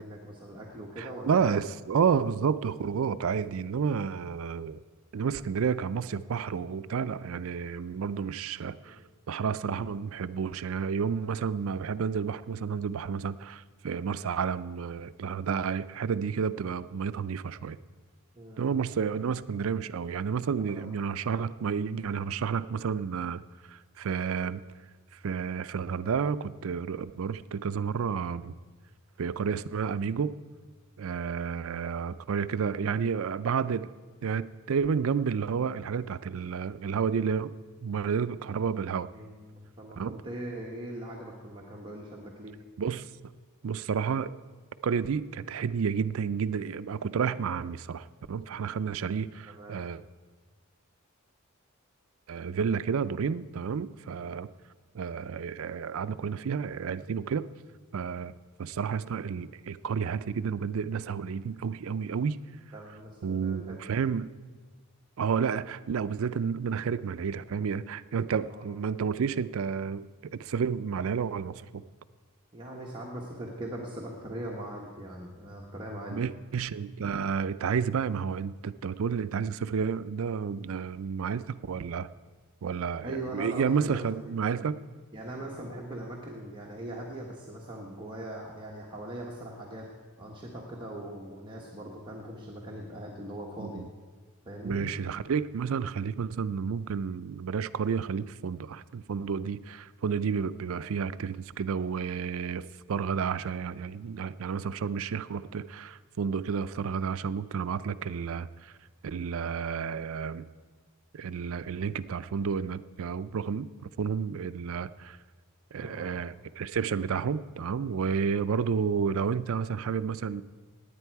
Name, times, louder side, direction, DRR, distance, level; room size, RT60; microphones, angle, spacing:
voice 1, 0.0-1.6 8.8-9.0 18.3-18.8 20.6-20.9 22.6-22.7 39.1-42.5 49.5-49.8 62.7-64.2 68.5-68.6 72.5-76.2 83.0-84.6 85.1-89.9 90.2-93.8 94.4-94.8 115.8-116.1, right 1 dB, 25° right, -3 dB, 1.2 m, -41 dB
voice 2, 1.0-4.8 5.1-9.0 9.3-17.8 18.6-23.4 23.7-24.6 25.1-28.5 29.2-30.3 31.0-33.9 34.2-37.5 37.8-39.1 40.0-40.2 42.8-43.1 43.6-44.3 44.8-50.0 52.3-54.5 54.9-57.5 57.9-58.3 58.6-62.4 63.2-64.3 65.2-71.8 76.1-82.1 82.6-84.8 93.6-93.9 94.6-108.7 109.0-110.5 111.1-113.7 114.0-115.2 115.7-120.4, right 6 dB, 70° right, 14 dB, 0.4 m, -31 dB
18.0 x 9.2 x 4.7 m, 1.5 s
head